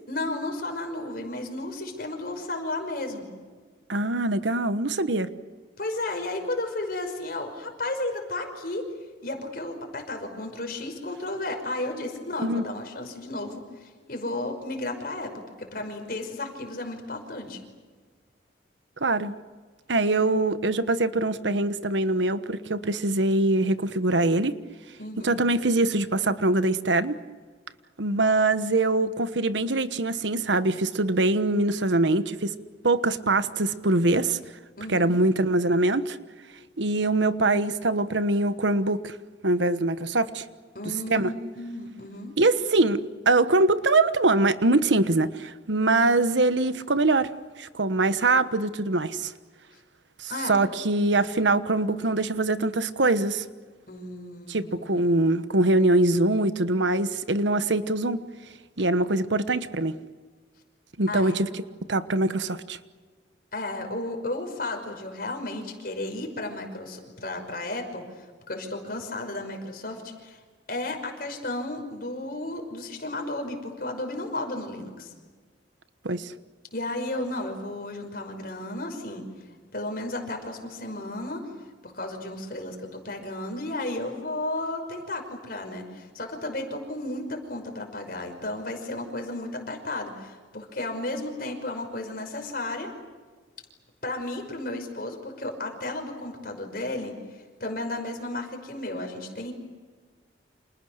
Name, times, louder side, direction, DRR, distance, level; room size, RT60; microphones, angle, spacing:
voice 1, 0.1-3.3 5.8-8.9 9.2-17.6 25.0-25.4 34.8-35.2 40.7-42.3 50.3-50.6 53.9-55.1 61.1-61.3 63.5-70.4 70.7-75.1 76.7-79.3 79.7-81.5 81.8-92.9 94.0-97.1 97.6-99.5, left 2 dB, 50° left, 4 dB, 5.7 m, -33 dB
voice 2, 3.9-5.3 12.4-12.6 19.0-19.3 19.9-24.5 25.2-27.1 28.0-32.6 32.8-34.4 34.9-36.2 36.8-39.2 39.4-40.4 41.1-41.3 42.4-47.3 47.6-49.3 50.2-53.4 54.5-58.2 58.8-59.9 61.0-61.5 61.9-62.8 76.0-76.3, right 2 dB, 80° right, 12 dB, 1.2 m, -23 dB
30.0 x 27.5 x 6.6 m, 1.4 s
head